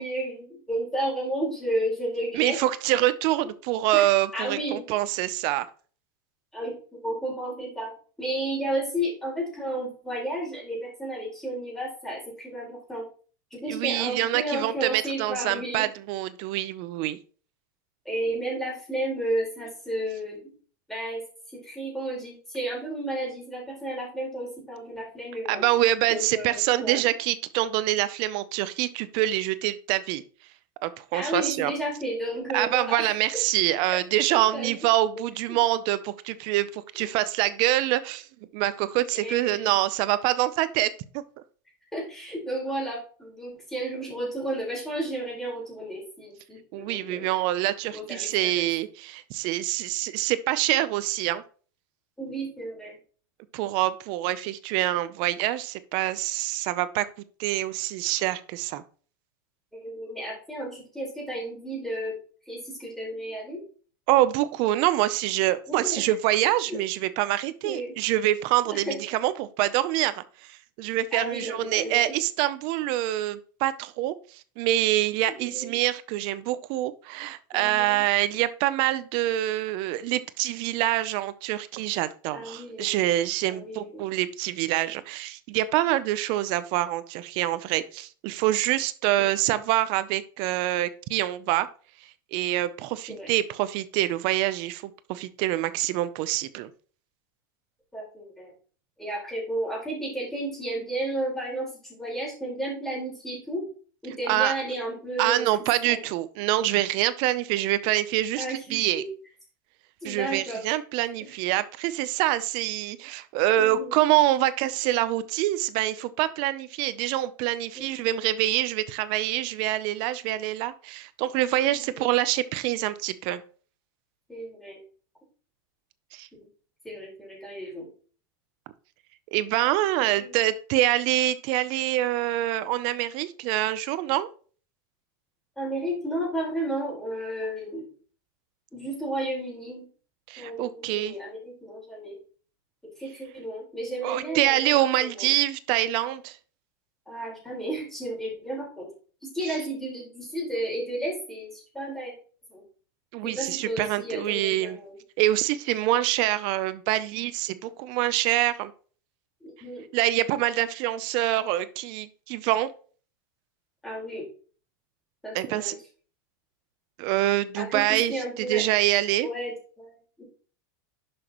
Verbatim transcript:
Et donc ça, vraiment, je, je regrette. Mais il faut que tu y retournes pour, euh, pour ah, récompenser oui. ça. Ah oui, pour récompenser ça. Mais il y a aussi, en fait, quand on voyage, les personnes avec qui on y va, ça, c'est très important. Oui, il y en a qui vont te mettre dans par, un oui. bad mood, oui, oui. Et même la flemme, ça se... Ben, c'est très, comment on dit, c'est un peu une maladie. Si la personne a la flemme, toi aussi t'as un peu la flemme. Ah ben oui, ben, ces euh, personnes ouais. déjà qui, qui t'ont donné la flemme en Turquie, tu peux les jeter de ta vie. Pour qu'on ah soit oui, sûr. Déjà fait, donc, euh, ah ben voilà, merci. Euh, déjà, on y va au bout du monde pour que tu, pu, pour que tu fasses la gueule. Ma cocotte, c'est que non, ça va pas dans ta tête. Donc voilà, donc si un jour je retourne, ben, je pense que j'aimerais bien retourner. Si, si, oui, oui, bon, la Turquie, c'est c'est pas cher aussi. Hein. Oui, c'est vrai. Pour, pour effectuer un voyage, c'est pas, ça va pas coûter aussi cher que ça. Mais après, en Turquie, est-ce que tu as une ville précise que tu aimerais aller? Oh, beaucoup. Non, moi, si je, moi, si je voyage, mais je vais pas m'arrêter. Je vais prendre des médicaments pour pas dormir. Je vais faire ah, une oui, journée. Oui. Euh, Istanbul, euh, pas trop, mais il y a Izmir que j'aime beaucoup. Euh, il y a pas mal de... Les petits villages en Turquie, j'adore. Ah, oui, oui. J'aime oui, beaucoup oui. les petits villages. Il y a pas mal de choses à voir en Turquie, en vrai. Il faut juste euh, savoir avec euh, qui on va et euh, profiter, ouais. profiter. Le voyage, il faut profiter le maximum possible. Et après, bon, après, tu es quelqu'un qui aime bien, euh, par exemple, si tu voyages, tu aimes bien planifier tout ou tu aimes ah, bien aller un peu... Ah non, pas du tout. Non, je vais rien planifier. Je vais planifier juste ah, les billets. Je vais rien planifier. Après, c'est ça. C'est euh, mmh. comment on va casser la routine. Ben, il ne faut pas planifier. Déjà, on planifie. Je vais me réveiller, je vais travailler, je vais aller là, je vais aller là. Donc, le voyage, c'est pour lâcher prise un petit peu. C'est vrai. C'est vrai, c'est vrai, tu as raison. Eh ben, t'es allé, t'es allé euh, en Amérique un jour, non? Amérique, non, pas vraiment. Euh, juste au Royaume-Uni. Euh, ok. Amérique, non, jamais. C'est très, très loin. Mais j'aimerais oh, bien... T'es allé aux Maldives, Thaïlande? Ah, jamais. J'aimerais bien, par contre. Tout ce qui est l'Asie du, du Sud et de l'Est, c'est super intéressant. Oui, c'est super intéressant. Oui. Euh... Et aussi, c'est moins cher. Euh, Bali, c'est beaucoup moins cher. Là, il y a pas mal d'influenceurs euh, qui, qui vendent. Ah oui. Ça, eh ben, euh, Dubaï, t'es déjà y allé? Ouais,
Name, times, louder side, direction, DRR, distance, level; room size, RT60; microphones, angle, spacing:
voice 1, 0.0-2.6 3.9-4.1 4.3-4.9 6.5-6.7 7.0-7.9 8.2-13.0 13.5-15.8 18.0-20.5 20.9-21.2 21.5-25.7 26.1-27.0 31.1-33.1 34.5-34.8 36.9-37.0 39.1-39.7 41.9-47.3 47.9-48.7 52.2-53.0 59.7-62.1 62.5-63.6 65.7-66.1 66.6-66.8 67.6-67.9 68.7-69.0 71.1-72.2 75.4-75.7 77.5-78.0 82.3-83.0 83.5-84.0 93.1-93.3 97.9-98.5 99.0-103.6 104.0-105.4 105.8-106.0 108.4-109.0 110.0-110.8 111.2-111.3 113.6-114.0 117.7-118.1 121.9-122.0 124.3-124.8 126.8-127.9 130.0-130.4 135.6-137.9 138.7-139.9 140.4-142.2 143.0-145.3 147.1-148.9 149.3-152.1 152.5-152.6 153.2-155.0 159.4-159.8 163.8-164.3 165.2-165.8 167.6-168.7 169.2-170.2, right 1 dB, 5° left, -5 dB, 4.5 m, -32 dB
voice 2, 2.3-5.7 13.7-17.2 25.5-30.2 30.8-31.7 32.5-38.3 38.5-41.2 46.7-51.4 53.5-57.1 57.4-58.8 64.1-91.7 92.3-96.7 104.3-104.5 105.2-109.0 110.0-123.4 126.1-126.3 129.3-134.3 140.3-141.2 144.0-146.4 153.1-154.8 155.2-158.7 159.9-162.7 165.3-165.8 167.0-169.3, right 15 dB, 45° right, 14 dB, 0.6 m, -25 dB
11.0 x 6.0 x 3.0 m, 0.41 s
supercardioid pair, 150°, 11 cm